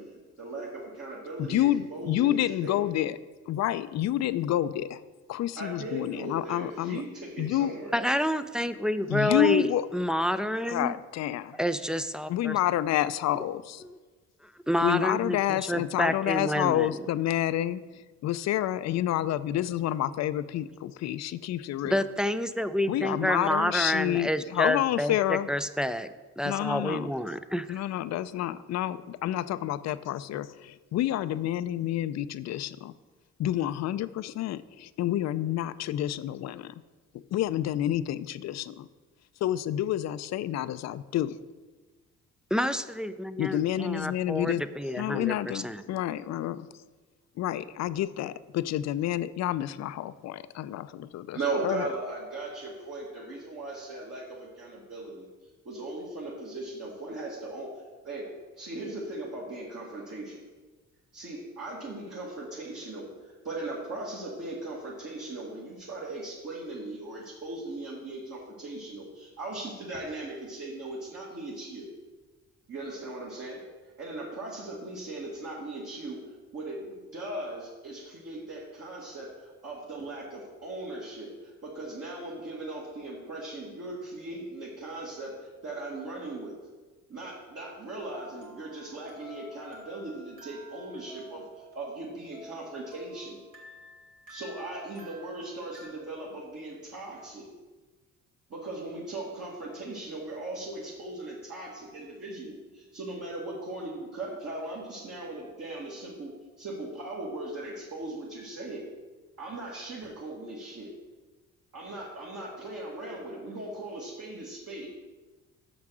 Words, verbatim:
The lack of accountability. You you didn't go there, right? You didn't go there. Chrissy was going there. I, I'm, I'm, you, but I don't think we really you, modern. God damn. As just all we modern assholes. Modern, we modern ass entitled assholes. Women. The Maddie with Sarah, and you know I love you. This is one of my favorite people. Piece. She keeps it real. The things that we, we think are, are modern, modern is just on, basic Sarah. Respect. That's no, all no, we no. want. No, no, that's not. No, I'm not talking about that part, Sarah. We are demanding men be traditional. Do one hundred percent, and we are not traditional women. We haven't done anything traditional. So it's to do as I say, not as I do. Most of these men can't afford to be one hundred percent. Right, right, right. Right, I get that. But you're demanding, y'all missed my whole point. I'm not going to do this. No, God, I got your point. The reason why I said lack of accountability was only from the position of what has to own. Hey, see, here's the thing about being confrontational. See, I can be confrontational, but in the process of being confrontational, when you try to explain to me or expose to me I'm being confrontational, I'll shift the dynamic and say, no, it's not me, it's you. You understand what I'm saying? And in the process of me saying it's not me, it's you, what it does is create that concept of the lack of ownership. Because now I'm giving off the impression you're creating the concept that I'm running with. Not not realizing you're just lacking the accountability to take ownership of, of you being confrontation. So I E the word starts to develop of being toxic. Because when we talk confrontational, we're also exposing a toxic individual. So no matter what corner you cut, Kyle, I'm just narrowing it down to simple, simple power words that expose what you're saying. I'm not sugarcoating this shit. I'm not I'm not playing around with it. We're gonna call a spade a spade.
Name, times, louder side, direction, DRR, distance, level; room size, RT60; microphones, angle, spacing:
voice 1, 0.0-3.0 5.6-8.1 51.3-55.3 55.7-57.7 58.0-58.3 58.6-60.4 61.1-71.9 72.7-73.6 74.0-76.2 76.5-86.6 87.1-91.4 91.7-93.4 94.3-97.5 98.5-106.3 106.6-108.9 109.4-110.9 111.7-114.9, right 2 dB, 50° right, -6 dB, 1.8 m, -38 dB
voice 2, 1.4-3.2 3.5-5.0 5.3-7.0 7.4-7.7 9.1-9.8 10.7-11.6 12.3-13.8 14.8-17.8 18.2-22.0 22.9-25.5 26.4-27.1 27.7-32.9 33.4-36.7 37.3-38.9 39.4-41.4 43.4-44.6 45.0-46.7 47.4-51.9, left 12 dB, 60° left, 15 dB, 0.4 m, -29 dB
voice 3, 7.9-11.0 11.5-12.6 13.8-14.0 14.4-17.0 21.8-26.1 26.4-27.8 42.5-45.8, equal, 5° right, 10 dB, 0.3 m, -29 dB
sound 1, 88.0-95.8, equal, 70° right, 2.3 m, -51 dB
6.5 x 6.0 x 6.1 m, 1.3 s
cardioid pair, 90°, 30 cm